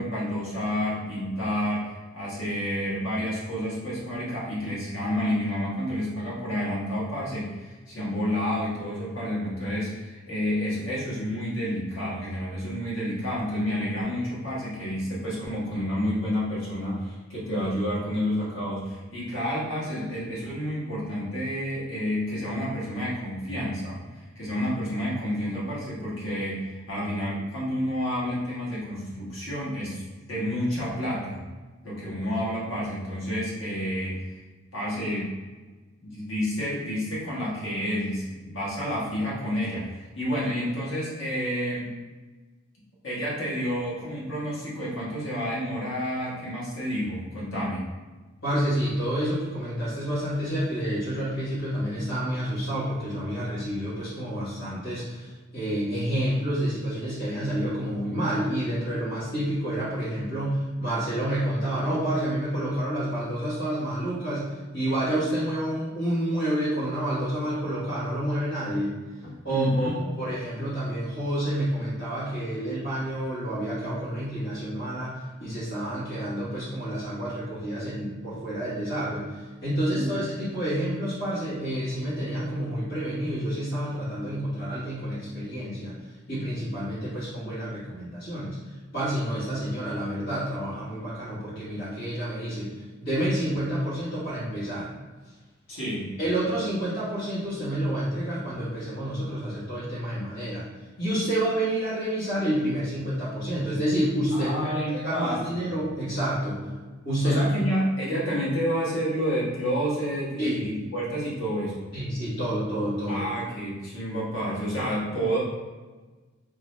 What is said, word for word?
baldosa, pintar, hacer varias cosas, pues, marica, y que les ganan mal, y mi mamá cuando les paga por adelantado, parce, se han volado y todo eso, parce, entonces, eh, eso, eso es muy delicado, general, eso es muy delicado, entonces me alegra mucho, parce, que viste, pues, como con una muy buena persona que te va a ayudar con esos acabados, y claro, parce, eso es muy importante, eh, que sea una persona de confianza, que sea una persona de confianza, parce, porque al final cuando uno habla en temas de construcción es de mucha plata lo que uno habla, parce, entonces, eh, parce, dice, dice con la que eres, vas a la fija con ella, y bueno, y entonces, eh, ella te dio como un pronóstico de cuánto se va a demorar, ¿qué más te digo? Contame. Parce, sí, todo eso que comentaste es bastante cierto y de hecho yo al principio también estaba muy asustado porque yo había recibido pues como bastantes eh, ejemplos de situaciones que habían salido como muy mal y dentro de lo más típico era, por ejemplo, Marcelo me contaba, no, parce, a mí me colocaron las baldosas todas malucas y vaya usted mueva un, un mueble con una baldosa mal colocada, no lo mueve nadie. O, o, por ejemplo, también José me comentaba que él el baño lo había quedado con una inclinación mala y se estaban quedando pues como las aguas recogidas en, por fuera del desagüe. Entonces todo ese tipo de ejemplos, parce, eh, sí me tenían como muy prevenido y yo sí estaba tratando de encontrar a alguien con experiencia y principalmente pues con buenas recomendaciones. Parce, no, esta señora la verdad trabaja muy bacano porque mira que ella me dice, deme el cincuenta por ciento para empezar. Sí. El otro cincuenta por ciento usted me lo va a entregar cuando empecemos nosotros a hacer todo el tema de madera. Y usted va a venir a revisar el primer cincuenta por ciento. Es decir, usted ah, va a entregar más dinero. Exacto. Usted o sea, ella, ella también te va a hacer lo del closet y sí. Puertas y todo eso. Sí, sí, todo, todo, todo. Ah, qué chimba, parce. O sea, todo.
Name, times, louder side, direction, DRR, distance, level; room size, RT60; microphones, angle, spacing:
voice 1, 0.0-24.0 24.3-31.4 31.8-34.3 34.7-35.3 36.0-41.9 43.0-47.9 69.5-69.9 79.9-80.2 95.7-96.1 104.3-105.4 107.2-111.9 113.1-115.4, equal, 85° left, -7 dB, 1.3 m, -29 dB
voice 2, 48.4-69.0 69.4-85.9 86.3-88.6 88.9-94.9 96.2-100.6 101.0-107.4 110.4-110.7 111.9-113.2, right 1 dB, 55° left, -11 dB, 1.4 m, -29 dB
3.7 x 2.6 x 3.2 m, 1.3 s
head